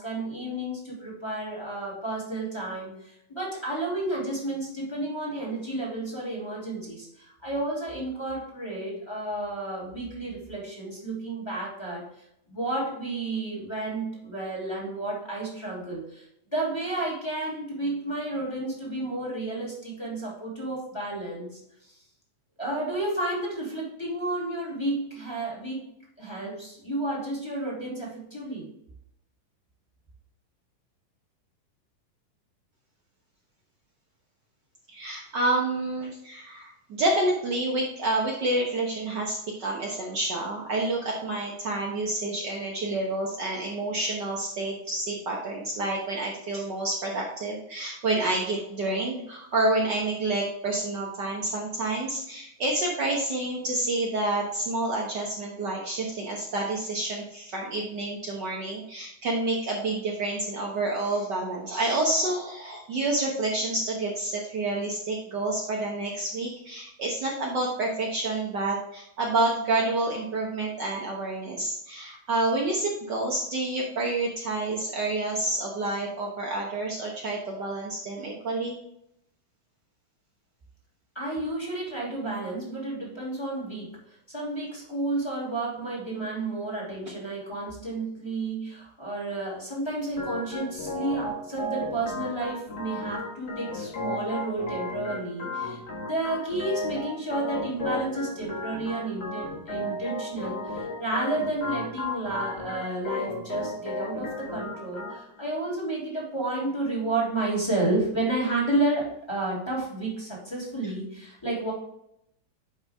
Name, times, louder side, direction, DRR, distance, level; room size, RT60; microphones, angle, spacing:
voice 1, 0.0-12.2 12.5-16.2 16.5-21.6 22.6-25.8 26.2-28.7 81.1-83.9 84.3-111.7, right 2 dB, 10° left, -4 dB, 2.3 m, -31 dB
voice 2, 34.9-78.8, right 2 dB, 85° right, -2 dB, 0.9 m, -28 dB
Organ, 90.1-105.2, left 1 dB, 45° left, 1.2 m, -34 dB
10.5 x 4.6 x 3.5 m, 0.76 s
omnidirectional pair, 3.7 m